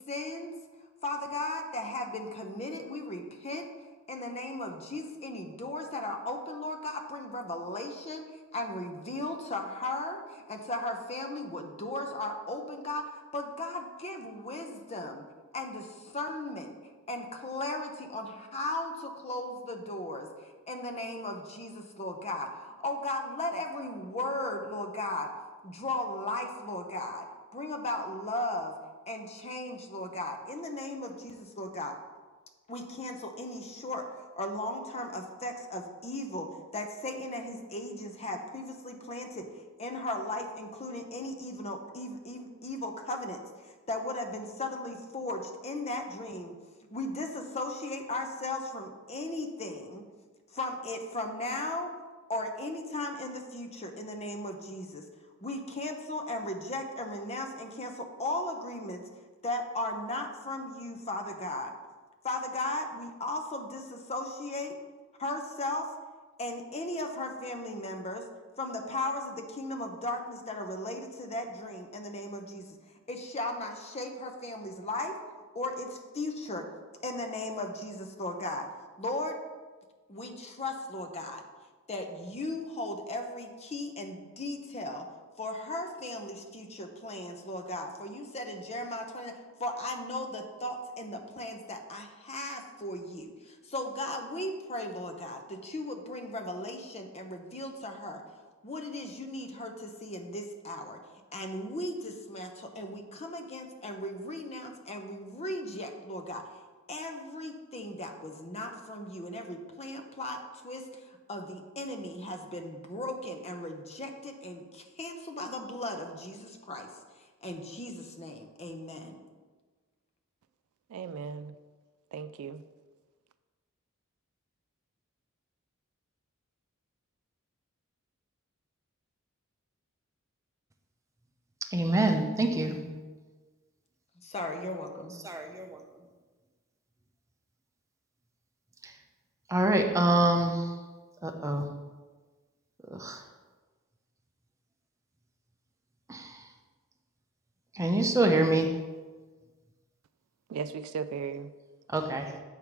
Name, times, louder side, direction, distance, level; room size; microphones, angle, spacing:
voice 1, 0.1-0.5 1.0-3.7 4.1-15.2 15.5-16.7 17.1-25.3 25.6-28.8 29.1-32.0 32.7-36.5 36.7-46.5 46.9-50.0 50.5-51.9 52.3-55.1 55.4-59.0 59.4-61.7 62.2-64.8 65.2-65.9 66.4-68.3 68.6-72.8 73.1-75.2 75.5-76.7 77.0-79.4 80.1-81.4 81.9-85.1 85.4-98.2 98.6-101.0 101.3-106.5 106.9-116.9 117.2-119.2 134.2-135.2, left 1 dB, 30° left, 0.7 m, -37 dB
voice 2, 120.9-121.6 122.1-122.6 150.5-151.5, right 6 dB, 80° right, 0.3 m, -36 dB
voice 3, 131.7-132.8 135.2-135.8 138.8-138.9 139.5-140.8 141.2-141.7 142.9-143.2 146.1-146.5 147.7-148.7 151.9-152.2, right 1 dB, 15° right, 0.6 m, -26 dB
8.2 x 3.4 x 5.9 m
head